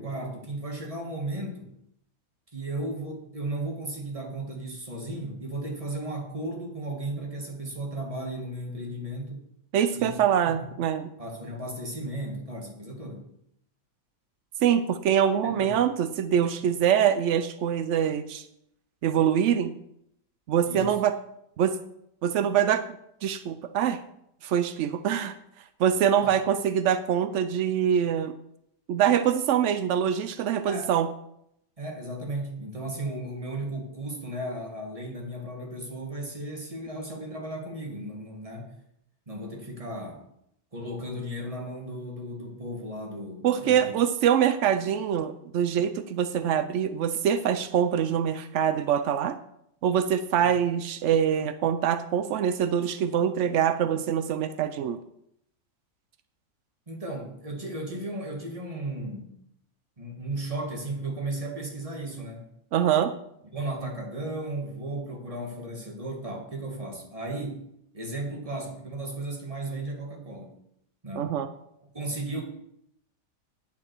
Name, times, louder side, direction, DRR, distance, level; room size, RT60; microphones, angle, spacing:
voice 1, 0.0-1.7 2.5-9.4 9.9-10.2 10.6-10.7 11.2-13.2 15.4-15.7 16.4-16.6 20.7-21.0 26.2-26.3 30.7-30.9 31.8-38.7 39.3-40.2 40.7-43.9 50.4-50.5 56.9-59.3 60.0-62.5 63.5-67.6 67.9-70.5 71.0-71.4 71.9-72.4, right 1 dB, 20° right, 1 dB, 1.8 m, -35 dB
voice 2, 9.7-11.1 14.6-18.5 19.0-19.7 20.5-21.1 21.6-21.8 22.2-22.8 23.2-24.0 24.4-25.4 25.8-28.3 28.9-31.1 43.4-49.4 49.8-55.0 62.7-63.1 71.2-71.5, right 9 dB, 85° right, 11 dB, 0.6 m, -24 dB
9.5 x 8.6 x 4.6 m, 0.77 s
omnidirectional pair, 1.8 m